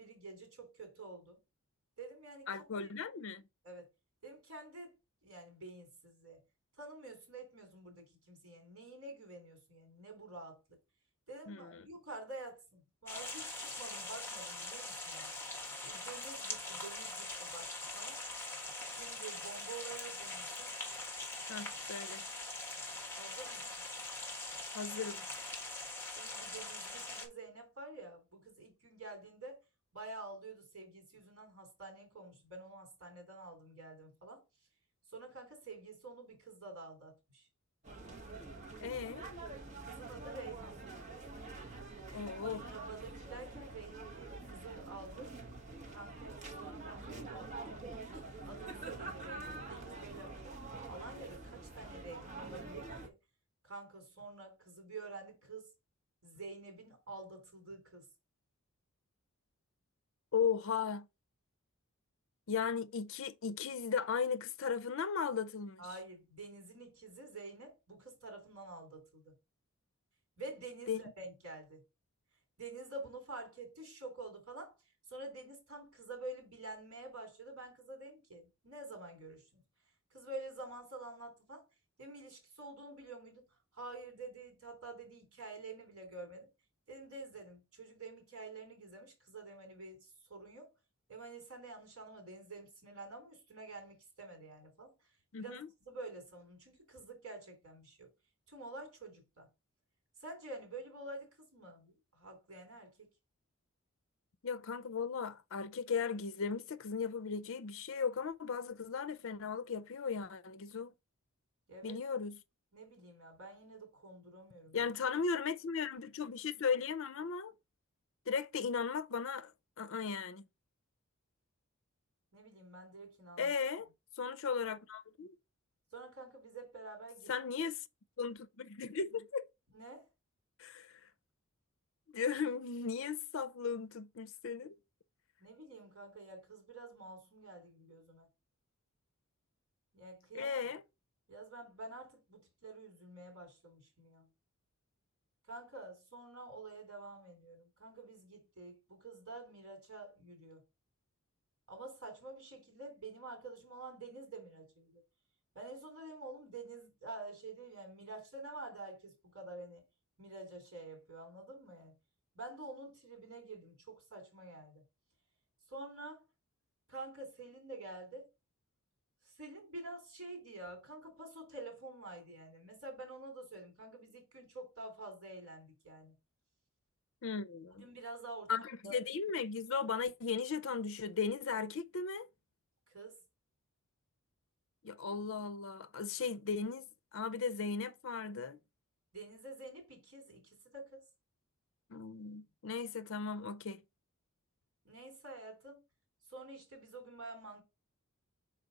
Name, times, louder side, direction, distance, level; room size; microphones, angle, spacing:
voice 1, 0.0-1.4 2.0-2.9 3.6-3.9 4.2-4.9 5.2-6.4 6.8-10.8 11.3-15.3 15.8-18.2 18.8-20.8 23.2-23.7 26.1-29.6 29.9-34.4 35.1-37.5 39.8-40.8 42.6-45.3 45.9-47.8 48.4-50.5 50.9-53.2 53.6-55.7 56.2-58.1 65.8-69.3 70.4-71.8 72.6-74.7 75.1-79.6 80.1-81.6 82.0-83.4 83.7-86.5 86.9-90.7 91.1-94.9 95.4-98.1 98.5-99.5 100.2-103.1 111.7-112.0 112.7-114.9 122.3-123.5 125.9-127.3 129.7-130.1 135.4-138.3 139.9-140.6 141.3-144.3 145.5-150.6 151.7-155.0 155.5-159.8 160.2-161.9 162.3-164.8 165.7-166.2 166.9-168.3 169.4-176.1 177.8-179.0 182.9-183.2 189.1-191.1 194.8-195.8 196.3-197.6, right 2 dB, 70° right, 3.3 m, -49 dB
voice 2, 2.5-3.4 11.5-11.9 21.5-22.3 24.7-25.3 38.8-39.3 42.1-42.6 60.3-61.1 62.5-65.8 70.9-71.0 95.3-95.7 104.4-110.9 111.8-112.4 114.7-117.5 118.3-119.5 119.8-120.5 123.4-123.9 124.2-125.3 127.3-127.8 128.2-129.4 130.6-131.0 132.1-134.8 140.3-140.8 177.2-177.8 178.5-182.3 184.8-186.9 187.1-188.6 191.9-193.8, left 6 dB, 60° left, 0.5 m, -36 dB
sound 1, 13.1-27.3, left 2 dB, 10° left, 1.5 m, -43 dB
sound 2, 37.8-53.1, right 3 dB, 35° right, 1.4 m, -47 dB
5.8 x 4.3 x 4.0 m
head